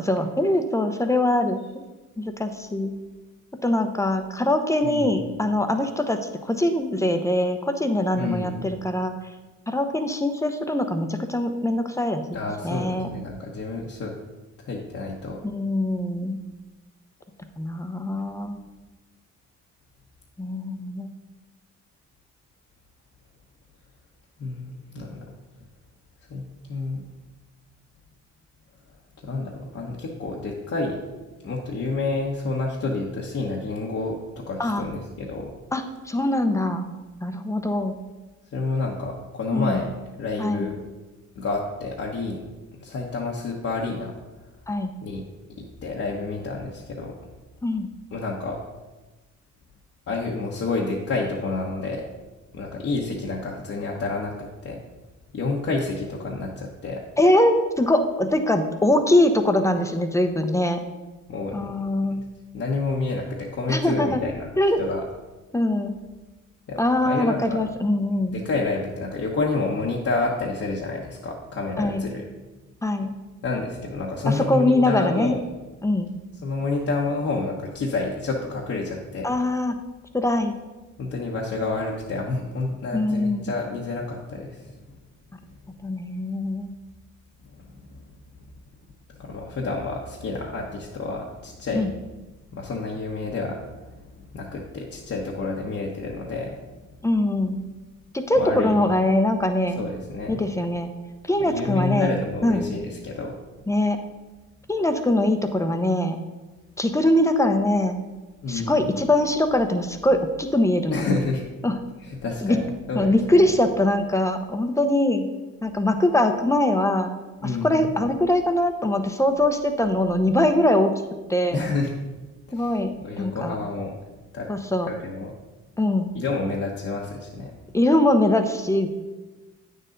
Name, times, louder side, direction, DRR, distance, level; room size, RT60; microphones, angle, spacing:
voice 1, 0.0-1.6 2.2-2.9 3.6-9.1 9.7-12.4 12.6-13.1 15.4-16.4 17.6-18.6 20.4-21.1 34.6-34.8 35.7-36.8 37.2-37.9 39.5-39.8 40.4-40.7 44.7-44.9 47.6-47.9 57.2-60.8 61.5-62.2 63.7-64.2 64.6-64.8 65.5-66.0 66.8-68.4 71.8-72.0 72.8-73.1 74.2-75.4 75.8-76.1 79.2-79.8 80.1-80.5 82.9-83.5 85.8-86.8 91.7-91.9 97.0-97.6 98.1-99.8 100.3-100.9 101.3-102.2 102.4-102.7 103.7-104.0 104.7-106.2 106.8-108.0 108.5-111.0 111.6-111.8 112.4-112.6 112.9-115.3 115.6-117.1 117.4-120.9 121.3-121.6 122.5-123.5 124.5-124.9 125.8-126.1 127.7-128.9, left 1 dB, 10° left, 7 dB, 0.8 m, -22 dB
voice 2, 4.8-5.2 8.1-8.7 12.3-14.1 14.6-15.4 24.4-25.2 26.3-27.0 29.2-31.0 31.4-35.5 38.5-39.9 40.2-40.8 41.3-42.4 42.8-44.1 45.0-45.2 45.6-47.1 48.1-48.6 50.1-52.1 52.5-54.8 55.3-57.0 61.3-61.7 62.1-62.2 62.5-64.5 64.8-65.0 66.7-67.6 68.3-72.2 73.4-75.4 76.4-79.3 81.0-84.7 87.5-88.0 89.2-91.9 92.5-96.6 98.4-98.8 99.8-100.4 101.4-103.4 108.4-108.9 110.9-111.4 112.0-113.5 117.4-117.9 121.5-121.9 122.5-123.9 124.3-124.6 124.9-125.3 126.1-127.5, left 3 dB, 50° left, -2 dB, 1.1 m, -29 dB
8.8 x 6.7 x 3.9 m, 1.2 s
cardioid pair, 90°, 30 cm